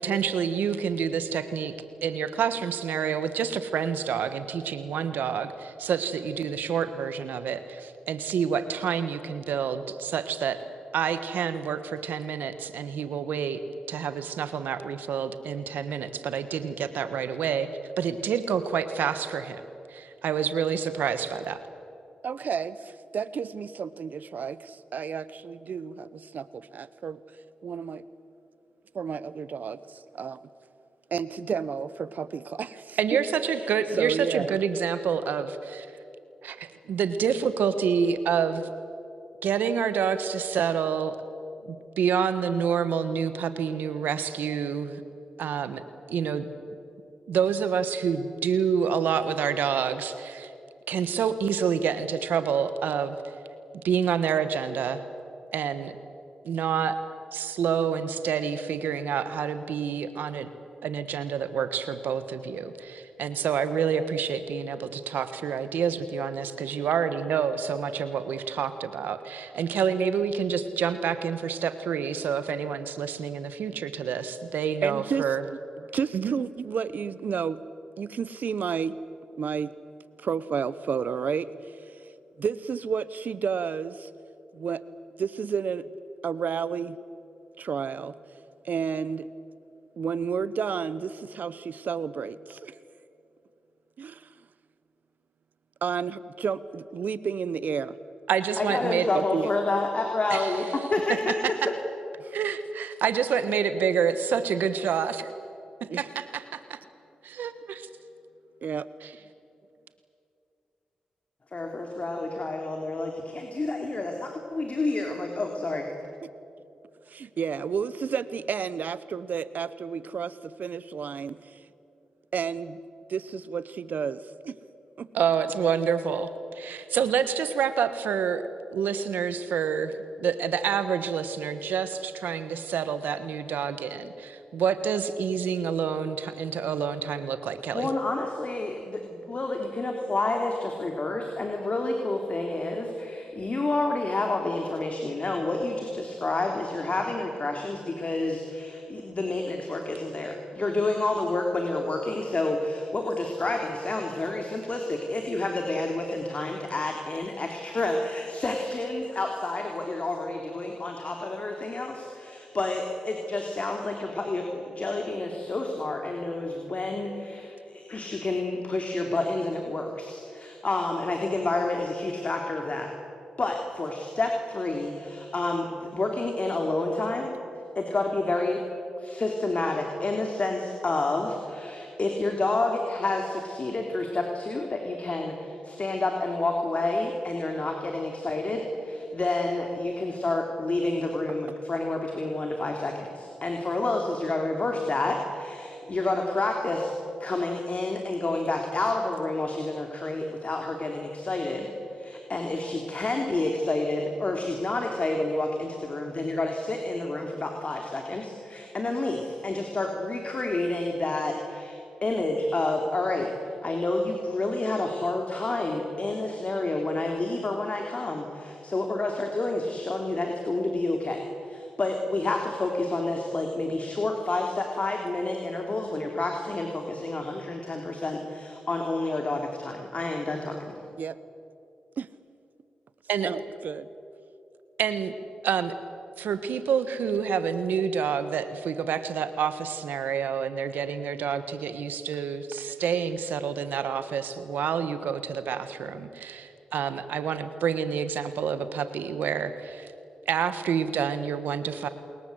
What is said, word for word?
Potentially you can do this technique in your classroom scenario with just a friend's dog and teaching one dog such that you do the short version of it and see what time you can build such that I can work for ten minutes and he will wait to have his snuffle mat refilled in ten minutes, but I didn't get that right away. But it did go quite fast for him. I was really surprised by that. Okay, that gives me something to try, because I actually do have a snuffle mat for one of my for my other dogs, um, and to demo for puppy class. And you're such a good so, you're such yeah. a good example of the difficulty of getting our dogs to settle beyond the normal new puppy, new rescue. Um, you know, those of us who do a lot with our dogs can so easily get into trouble of being on their agenda and not slow and steady figuring out how to be on a, an agenda that works for both of you. And so I really appreciate being able to talk through ideas with you on this, because you already know so much of what we've talked about. And Kelly, maybe we can just jump back in for step three, so if anyone's listening in the future to this, they know and just, for... Just mm-hmm. to let you know, you can see my my profile photo, right? This is what she does. What this is in a, a rally trial, and when we're done, this is how she celebrates. On jump, leaping in the air. I just I went and made trouble for that at rally. I just went and made it bigger. It's such a good shot. Yeah. For our first rally trial, they're like, "You can't do that here. That's not what we do here." I'm like, "Oh, sorry." Yeah, well, this is at the end after the after we cross the finish line, and this is what she does. Oh, it's wonderful. So let's just wrap up for listeners, for the the average listener just trying to settle that new dog in. What does easing alone t- into alone time look like, Kelly? Well, and honestly, Lil, you can apply this just reverse, and the really cool thing is, you already have all the information you know. What you just described is you're having regressions because the maintenance work isn't there. You're doing all the work when you're working, so what we're describing sounds very simplistic. If you have the bandwidth and time to add in extra sections outside of what you're already doing on top of everything else, but it just sounds like your, your Jelly Bean is so smart and knows when she can push your buttons and it works. Um, and I think environment is a huge factor of that. But for step three, um, working in alone time, it's got to be very systematic in the sense of, if your dog has succeeded through step two, that you can stand up and walk away and they're not getting excited, then you can start leaving the room for anywhere between one to five seconds. And for Lil, since you're going to reverse that, you're going to practice coming in and going back out of the room while she's in her crate without her getting excited. And if she can be excited, or if she's not excited when you walk into the room, then you're going to sit in the room for about five seconds and then leave and just start recreating that image of, all right, I know you really had a hard time in the scenario when I leave or when I come. So what we're going to start doing is just showing you that it's going to be okay. But we have to focus on this, like maybe short five set five minute intervals when you're practicing and focusing one hundred ten percent on only our dog at the time. I am done talking. Yep. And good. And um, for people who have a new dog, that if we go back to that office scenario and they're getting their dog to get used to staying settled in that office while you go to the bathroom, um, I want to bring in the example of a puppy where after you've done your one to five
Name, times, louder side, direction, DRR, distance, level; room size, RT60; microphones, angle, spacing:
voice 1, 0.0-1.7 2.0-10.6 10.9-13.6 13.9-17.7 18.0-19.6 19.9-21.6 33.0-35.9 36.4-38.7 39.4-41.1 41.6-45.0 45.4-45.8 46.1-46.5 47.3-50.5 50.9-53.2 53.8-55.0 55.5-55.9 56.4-57.0 57.3-60.5 60.8-75.4 76.1-76.3 98.3-99.1 100.3-100.5 102.3-105.3 106.0-106.8 107.2-107.9 109.0-109.1 125.1-128.4 128.7-137.9 233.1-233.3 234.8-235.2 235.4-235.8 236.2-249.9 250.3-251.9, right 7 dB, 85° right, 12 dB, 1.4 m, -28 dB
voice 2, 22.2-27.2 27.6-28.0 28.9-30.4 31.1-33.0 33.9-34.6 74.8-75.3 75.9-77.6 78.0-79.0 79.4-79.7 80.2-82.0 82.4-84.1 84.5-84.8 85.2-85.9 86.2-87.0 87.6-88.2 88.6-89.3 90.0-92.7 94.0-94.3 95.8-98.0 99.1-99.5 102.2-102.4 105.8-106.1 108.6-108.9 117.1-121.4 122.3-122.8 123.1-124.5 125.0-125.1 231.0-231.2 232.0-232.1 233.2-233.9, right 6 dB, 70° right, 17 dB, 0.9 m, -31 dB
voice 3, 98.6-101.6 111.5-115.9 137.7-172.9 173.4-177.3 177.7-178.6 179.0-196.9 197.2-230.8, left 2 dB, 45° left, 3 dB, 3.2 m, -29 dB
29.0 x 21.5 x 8.0 m, 2.7 s
supercardioid pair, 50°, 3 cm